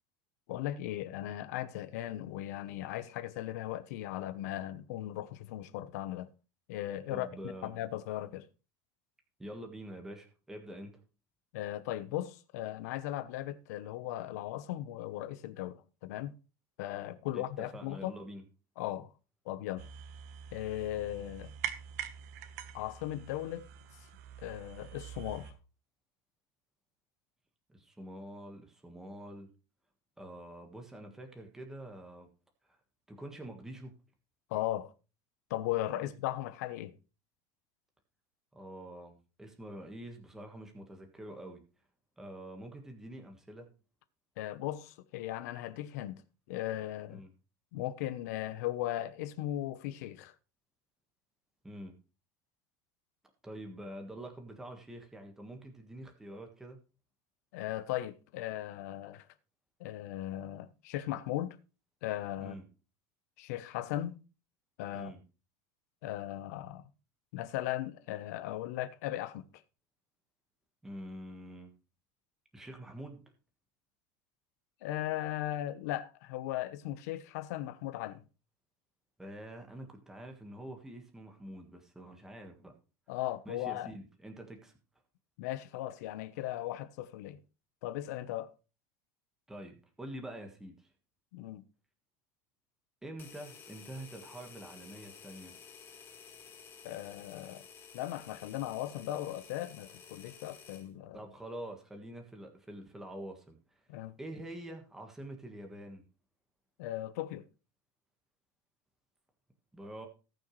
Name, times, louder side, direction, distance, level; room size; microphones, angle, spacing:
voice 1, 0.5-6.3 6.7-8.5 11.5-16.4 16.8-18.1 18.8-19.1 19.4-19.9 20.5-21.5 22.7-23.6 24.4-25.5 34.5-34.9 35.5-36.9 44.4-46.2 46.5-47.2 47.7-50.3 57.5-59.3 59.8-61.6 62.0-62.6 63.4-64.2 64.8-65.1 66.0-66.8 67.3-69.4 74.8-78.2 83.1-83.9 85.4-87.4 87.8-88.5 91.3-91.6 96.8-97.6 97.9-101.2 103.9-104.2 106.8-107.5, left 14 dB, 80° left, 1.0 m, -37 dB
voice 2, 7.1-7.7 9.4-10.9 17.3-18.4 27.7-29.5 30.2-32.3 33.1-33.9 36.0-36.1 38.5-41.6 42.2-43.7 47.1-47.3 51.6-52.0 53.4-56.8 62.4-62.7 64.9-65.2 70.8-71.7 72.5-73.2 79.2-82.7 83.4-84.7 89.5-90.9 93.0-95.5 101.1-103.6 104.2-106.0 109.7-110.1, right 1 dB, 5° right, 1.6 m, -46 dB
sound 1, 19.8-25.5, right 9 dB, 85° right, 1.4 m, -44 dB
sound 2, 93.2-100.9, left 6 dB, 25° left, 1.6 m, -53 dB
18.5 x 6.4 x 3.2 m
cardioid pair, 165°, 9 cm